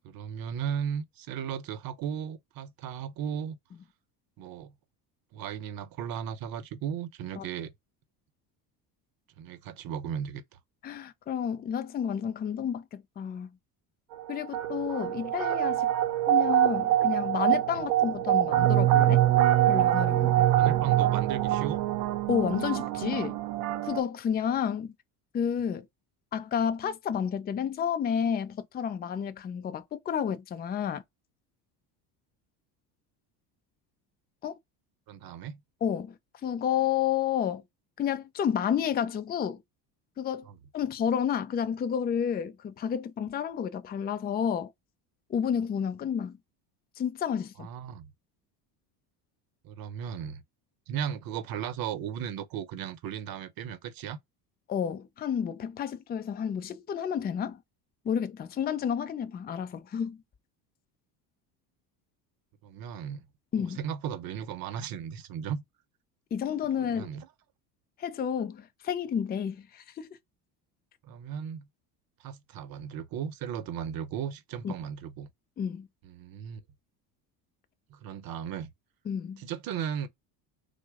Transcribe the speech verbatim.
그러면은 샐러드하고 파스타하고 뭐 와인이나 콜라 하나 사가지고 어, 저녁에 저녁에 같이 먹으면 되겠다. 그럼 여자친구 완전 감동받겠다. 그리고 또 이탈리아식 하면 그냥 마늘빵 같은 것도 한번 만들어 볼래? 별로 안 어려운데. 마늘빵도 만들기 쉬워? 오, 완전 쉽지. 그거 그냥 그 아까 파스타 만들 때 맨 처음에 버터랑 마늘 간 거 막 볶으라고 했잖아. 어? 그런 다음에 어, 그거 그냥 좀 많이 해가지고 그거 어, 좀 덜어놔. 그다음 그거를 그 바게트 빵 자른 거기다 발라서 오븐에 구우면 끝나. 진짜 맛있어. 아, 그러면 그냥 그거 발라서 오븐에 넣고 그냥 돌린 다음에 빼면 끝이야? 어, 한 뭐 백팔십 도에서 한 뭐 십 분 하면 되나? 모르겠다. 중간중간 확인해봐. 알아서. 그러면 어, 음, 생각보다 메뉴가 많아지는데 점점? 이 정도는 그러면 해줘. 생일인데. 그러면 파스타 만들고 샐러드 만들고 음, 식전빵 만들고 음, 음, 그런 다음에 음. 디저트는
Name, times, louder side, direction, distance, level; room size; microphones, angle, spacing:
voice 1, 0.0-3.6 4.4-4.7 5.3-7.7 9.4-10.4 17.7-17.8 20.5-21.8 35.1-35.6 40.5-40.6 47.6-48.1 49.6-50.4 50.9-54.2 62.6-63.2 63.8-65.6 66.8-67.3 71.0-71.7 72.2-75.3 76.0-76.6 77.9-78.7 79.4-80.1, right 8 dB, 50° right, 0.8 m, -36 dB
voice 2, 10.8-13.6 14.3-15.9 16.3-19.2 19.7-20.4 22.3-23.4 23.8-24.9 25.3-25.9 26.3-31.0 34.4-34.6 35.8-36.2 36.4-37.6 38.0-39.6 40.2-40.5 40.7-44.7 45.3-46.4 47.0-47.7 54.7-57.6 58.0-60.2 63.5-63.8 66.3-67.1 68.0-70.1 74.6-74.7 75.6-75.9 79.1-79.4, left 8 dB, 20° left, 0.4 m, -30 dB
sound 1, 14.1-24.0, right 13 dB, 80° right, 0.7 m, -24 dB
2.9 x 2.1 x 3.4 m
supercardioid pair, 85°, 46 cm